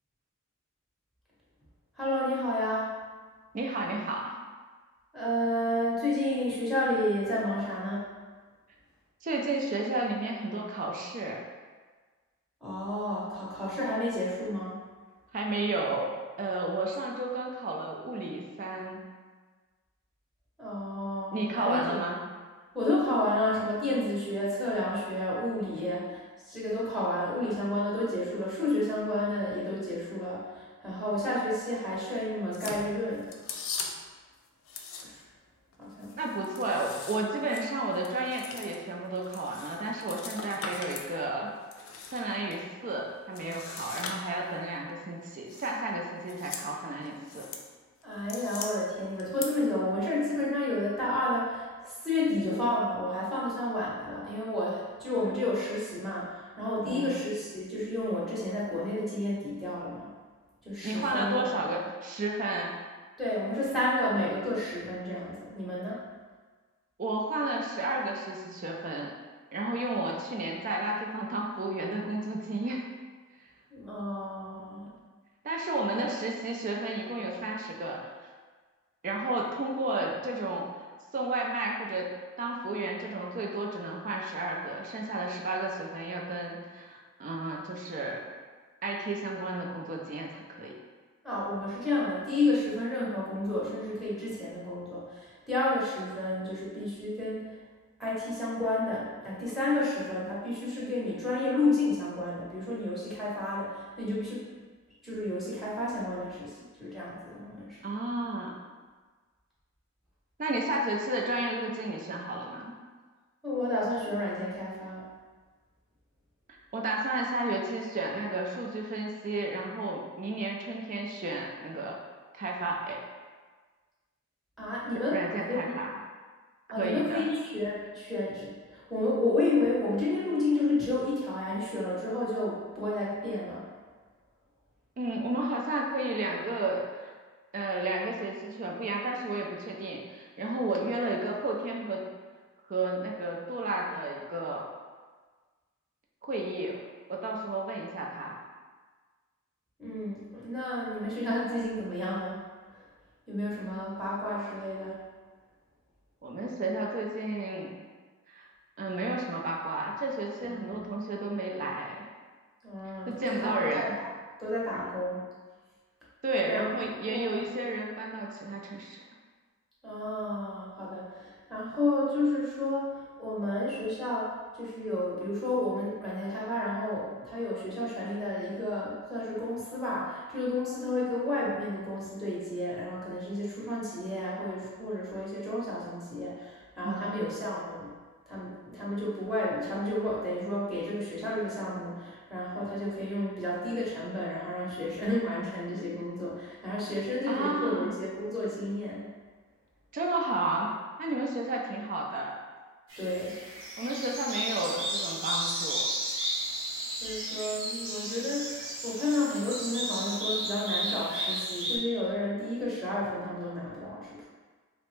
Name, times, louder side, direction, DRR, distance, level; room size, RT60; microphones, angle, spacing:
voice 1, 2.0-2.9 5.1-8.1 12.6-14.8 20.6-22.0 22.7-33.3 35.0-35.2 35.8-36.1 48.0-60.1 60.6-61.5 63.2-66.0 73.7-74.9 75.9-76.1 91.2-97.5 98.0-104.5 105.0-107.8 113.4-115.0 124.6-125.2 125.5-125.7 126.7-133.6 149.8-152.4 152.7-152.8 153.3-155.0 160.4-160.7 162.6-164.1 164.4-165.2 166.4-166.7 167.0-167.5 169.8-187.9 188.3-199.0 203.0-203.3 207.0-214.2, left 1 dB, ahead, -9 dB, 0.8 m, -31 dB
voice 2, 3.5-4.3 9.2-11.4 15.3-19.0 21.3-22.2 36.2-41.5 42.1-47.4 56.8-57.1 60.8-62.7 67.0-69.1 69.5-72.9 75.4-78.3 79.0-80.9 81.1-82.1 82.4-88.2 88.8-90.7 107.8-108.5 110.4-112.8 116.7-122.0 122.3-123.0 125.1-125.9 126.8-127.3 135.0-137.1 137.5-142.1 142.7-144.7 146.2-146.8 147.1-148.4 156.2-157.7 158.3-158.5 158.8-162.0 163.1-164.0 164.7-164.9 166.2-169.0 186.8-187.1 197.3-197.9 199.9-200.7 201.0-202.4 203.8-205.9, right 2 dB, 40° right, 0 dB, 0.4 m, -32 dB
sound 1, 32.5-34.2 34.6-35.4 35.7-41.1 41.5-42.6 43.3-44.6 45.5-45.8 46.2-46.7 47.0-47.6 48.0-48.7 49.2-49.5, left 5 dB, 70° left, 0.3 m, -41 dB
sound 2, 202.9-211.8, right 1 dB, 80° right, 0.8 m, -33 dB
3.3 x 2.0 x 3.1 m, 1.4 s
head